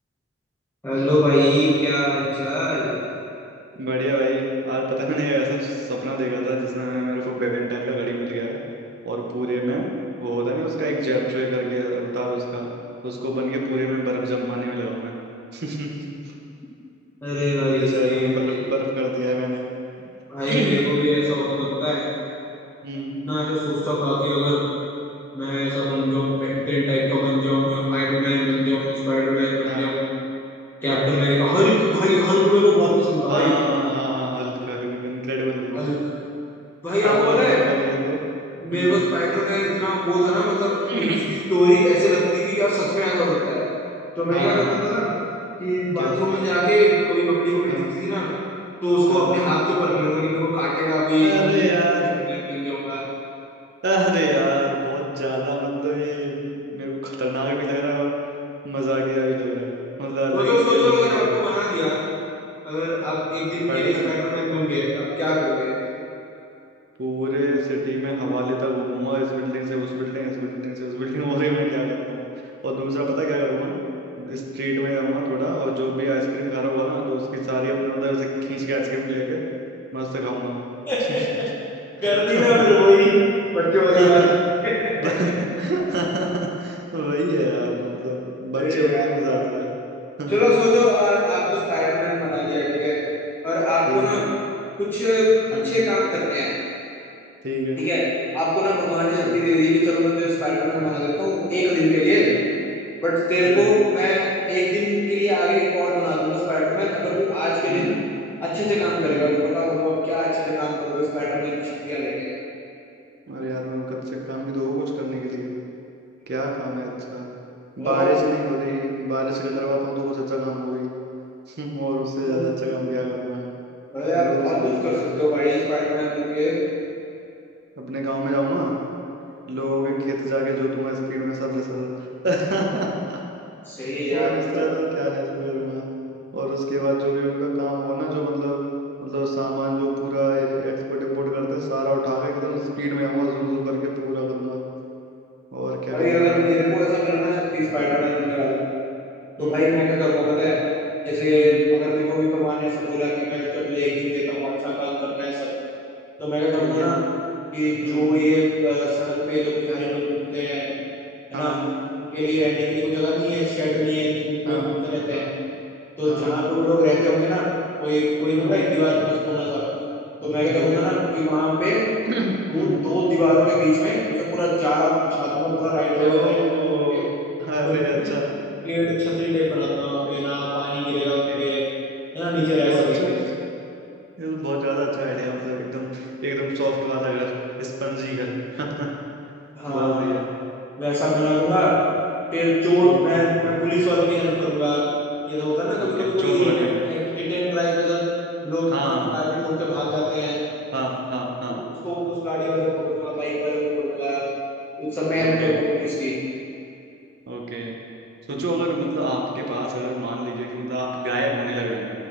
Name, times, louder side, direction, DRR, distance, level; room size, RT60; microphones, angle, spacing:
voice 1, 0.8-2.9 17.2-18.6 20.3-22.0 23.3-24.6 25.3-30.1 30.8-33.5 35.7-36.0 36.8-37.6 38.6-41.1 41.5-43.6 44.2-45.1 45.6-48.3 48.8-53.0 60.3-62.0 62.6-65.7 80.9-81.5 82.0-83.2 83.5-84.2 84.6-85.1 88.5-89.1 90.3-93.0 93.4-94.2 94.8-96.5 97.8-98.0 98.3-102.3 103.0-107.9 108.4-112.3 117.8-118.1 122.2-122.5 123.9-126.6 133.7-134.6 145.9-148.6 149.4-150.6 151.0-155.5 156.2-157.0 157.5-160.7 161.3-161.6 161.9-165.2 166.0-167.5 167.8-169.6 170.2-171.8 172.5-176.3 176.9-177.0 177.6-178.1 178.6-181.6 182.1-183.2 189.5-190.1 190.8-191.7 192.3-194.8 195.3-198.0 198.4-200.4 201.5-201.6 201.8-204.2 204.8-206.1 208.3-208.5, left 1 dB, 10° left, -8 dB, 1.1 m, -21 dB
voice 2, 3.8-8.6 9.0-9.9 10.2-12.7 13.0-15.1 15.5-15.9 17.6-19.6 20.5-20.8 22.8-23.2 25.9-26.1 29.7-29.9 30.9-31.2 33.3-35.7 37.0-38.2 38.7-39.0 40.9-41.3 44.3-44.8 46.0-46.2 47.7-47.9 49.1-49.4 51.2-52.1 53.8-56.4 56.7-58.2 58.6-61.4 63.7-64.1 67.0-72.2 72.6-73.8 74.2-79.4 79.9-80.6 81.1-81.2 82.0-82.6 83.9-84.3 85.0-85.3 85.6-89.7 90.2-90.3 93.9-94.2 95.5-95.7 97.4-97.8 99.2-99.5 102.2-102.3 103.4-103.7 107.7-108.0 109.0-109.3 113.3-115.5 116.3-117.3 117.8-120.9 121.6-123.4 124.1-125.1 127.8-128.7 129.5-133.2 133.8-135.9 136.3-138.7 139.0-144.6 145.5-146.6 148.4-148.6 149.4-149.7 151.3-151.6 156.6-156.9 157.8-158.1 161.3-161.7 164.4-164.8 165.1-165.3 166.1-166.4 168.4-168.6 170.5-170.8 172.1-172.8 176.0-177.1 177.4-178.3 180.9-181.4 182.6-183.2 184.2-187.3 187.6-188.9 189.7-190.3 192.8-193.2 195.8-196.8 198.7-199.2 200.7-201.6 202.9-203.1 205.2-205.6 207.3-207.8 208.3-211.9, right 1 dB, 55° right, 0 dB, 0.7 m, -25 dB
9.0 x 4.4 x 3.1 m, 2.5 s
head